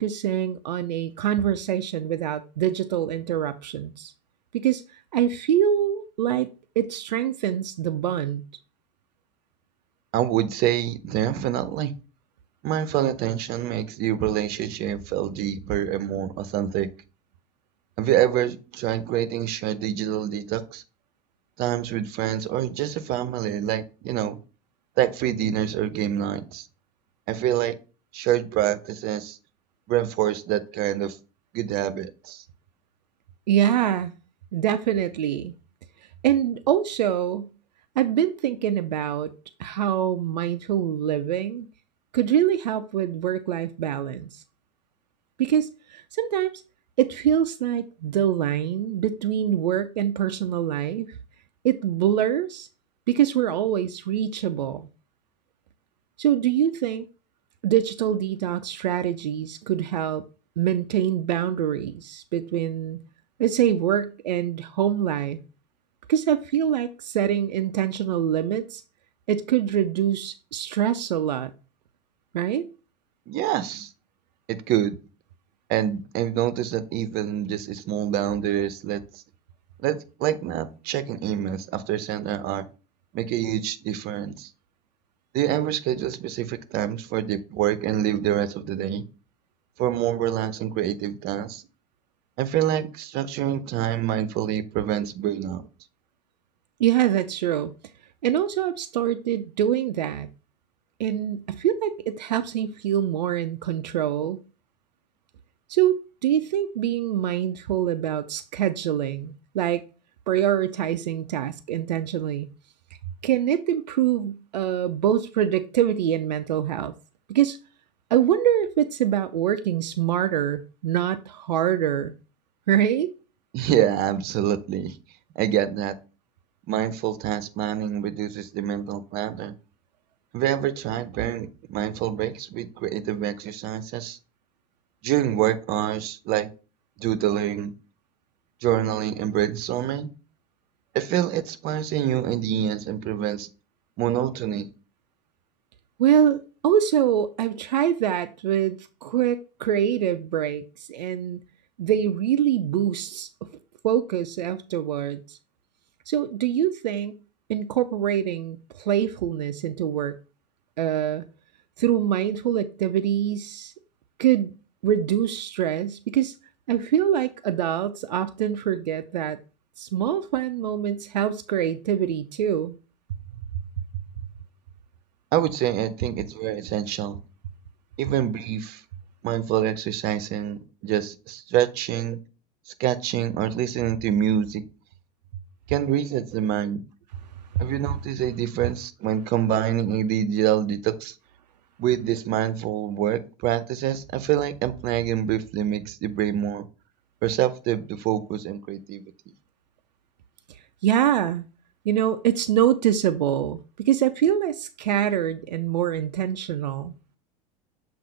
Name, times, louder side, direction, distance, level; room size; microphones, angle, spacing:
voice 1, 0.0-4.1 4.5-4.8 5.1-6.5 6.8-8.4 33.5-34.1 34.5-35.5 36.2-37.5 38.0-39.3 39.6-41.7 42.1-44.3 45.4-46.6 47.0-51.1 51.6-52.7 53.1-54.9 56.2-57.0 57.6-60.2 60.6-63.0 63.4-65.4 66.1-68.8 69.3-71.5 72.3-72.7 96.8-97.7 98.2-100.3 101.0-104.4 105.7-109.8 110.3-112.5 113.2-116.9 117.3-117.6 118.1-122.1 122.7-123.1 146.0-151.4 151.8-153.5 153.8-155.4 156.1-157.2 157.5-160.2 160.8-161.2 161.8-163.7 164.2-164.5 164.8-166.3 166.7-169.4 169.8-172.8 187.6-187.7 200.8-201.4 201.9-206.9, right 10 dB, 85° right, 0.5 m, -24 dB
voice 2, 10.1-11.9 12.6-16.9 18.0-20.8 21.6-24.4 25.0-26.7 27.3-27.7 28.1-29.4 29.9-31.2 31.5-32.4 73.3-73.9 74.5-75.0 75.7-79.2 79.8-82.7 83.1-84.5 85.3-89.0 89.8-91.6 92.4-95.6 123.5-125.0 125.4-126.0 126.7-129.5 130.3-134.2 135.0-136.5 137.0-137.7 138.6-140.1 140.9-143.5 144.0-144.7 175.3-177.2 178.0-178.8 179.2-182.2 182.8-184.6 185.7-186.8 187.6-191.1 191.8-196.7 197.2-199.0, right 11 dB, 50° right, 0.8 m, -26 dB
7.5 x 2.6 x 5.1 m
hypercardioid pair, 95°, 21 cm